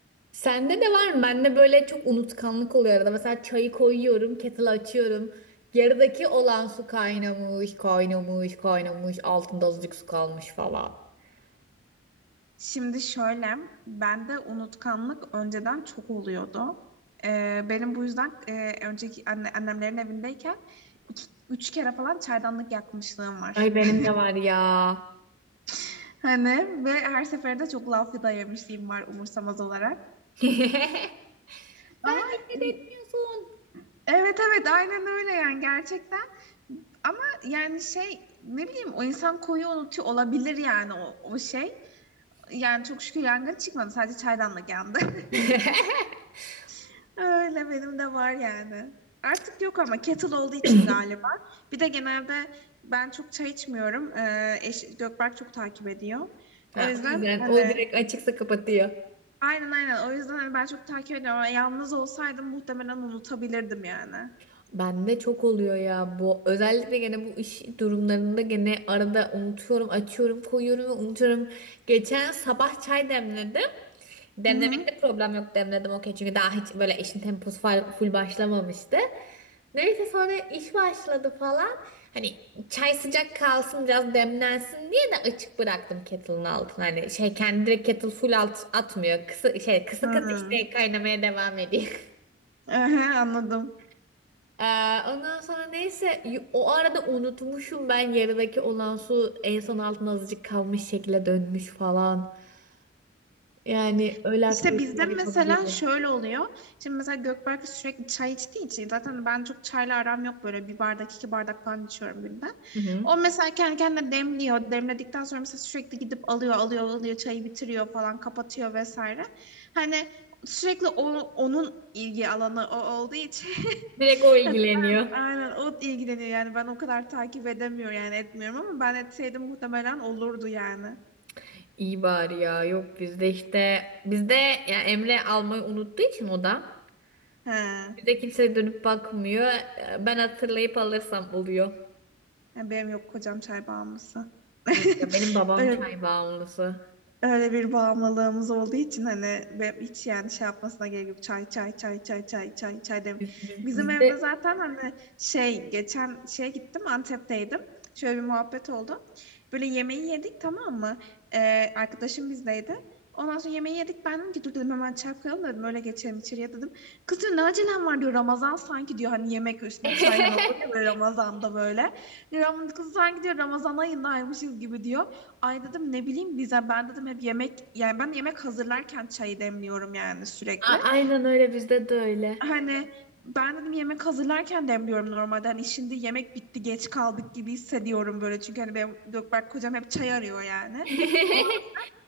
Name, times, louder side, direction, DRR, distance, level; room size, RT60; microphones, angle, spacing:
voice 1, 0.3-5.3 5.7-10.9 23.6-25.0 30.4-31.1 31.5-31.7 32.1-33.5 45.3-46.7 50.6-51.0 56.7-59.0 64.7-73.7 74.0-74.7 75.0-79.5 79.7-81.8 82.1-90.2 90.5-92.0 94.6-102.3 103.7-105.7 112.7-113.1 124.0-125.1 131.4-136.6 138.0-141.7 144.7-144.8 145.1-146.8 153.2-154.1 169.8-170.5 170.9-171.0 180.6-182.4 190.8-191.9, right 3 dB, 65° right, 11 dB, 1.1 m, -25 dB
voice 2, 12.6-16.7 17.2-20.8 21.2-24.1 25.7-30.0 32.0-32.8 33.7-38.2 38.4-41.7 42.5-45.4 46.7-48.9 49.2-51.4 51.7-52.5 52.8-56.3 56.8-57.8 59.4-64.3 74.5-74.8 90.0-90.6 92.7-93.7 104.5-120.1 120.4-123.8 124.5-131.0 137.5-137.9 142.5-144.2 144.7-145.9 147.2-154.9 155.2-157.6 158.0-162.8 163.1-175.1 175.4-180.8 182.4-182.9 183.2-186.2 186.5-190.9 191.3-191.8, right 4 dB, 90° right, 5 dB, 1.2 m, -28 dB
29.0 x 24.5 x 8.0 m, 0.75 s
head